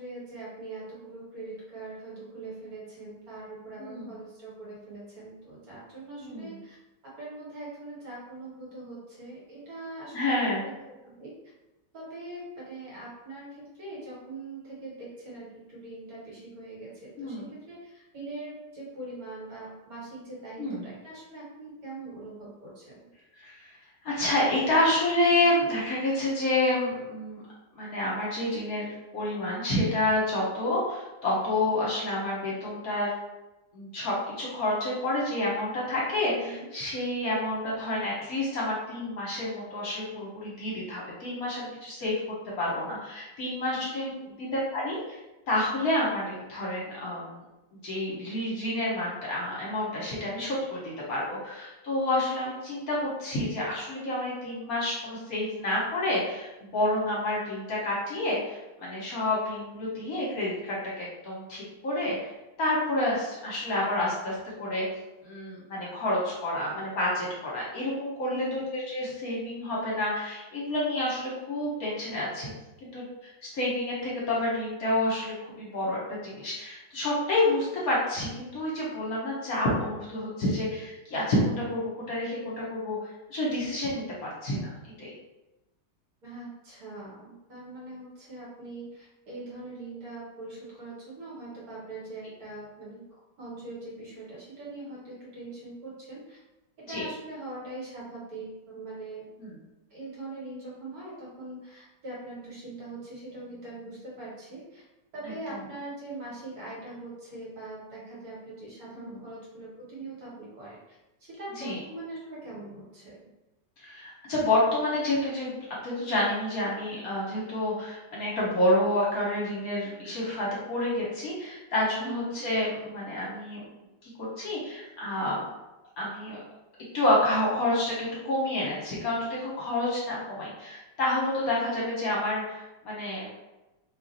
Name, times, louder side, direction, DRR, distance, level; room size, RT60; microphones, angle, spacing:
voice 1, 0.0-6.7 7.0-10.7 11.0-11.3 11.9-23.0 36.4-36.7 44.2-44.3 68.3-68.6 86.2-93.0 93.4-96.4 96.9-99.3 99.9-104.8 105.1-110.8 111.2-113.3 121.9-122.4, right 2 dB, 55° right, -6 dB, 1.6 m, -42 dB
voice 2, 6.2-6.6 10.1-10.7 17.2-17.5 20.6-20.9 23.4-23.7 24.0-27.4 27.7-33.1 33.7-42.2 42.6-44.1 44.4-45.2 45.5-47.4 47.8-50.8 51.1-62.3 62.6-64.8 65.2-72.5 72.9-84.7 85.0-85.1 96.9-97.0 99.4-99.5 105.5-105.6 109.0-109.2 111.6-111.8 113.8-115.6 115.8-123.6 124.0-125.5 126.0-126.4 126.9-133.3, left 1 dB, 60° left, -5 dB, 1.2 m, -29 dB
3.0 x 2.4 x 3.9 m, 1.0 s
omnidirectional pair, 2.0 m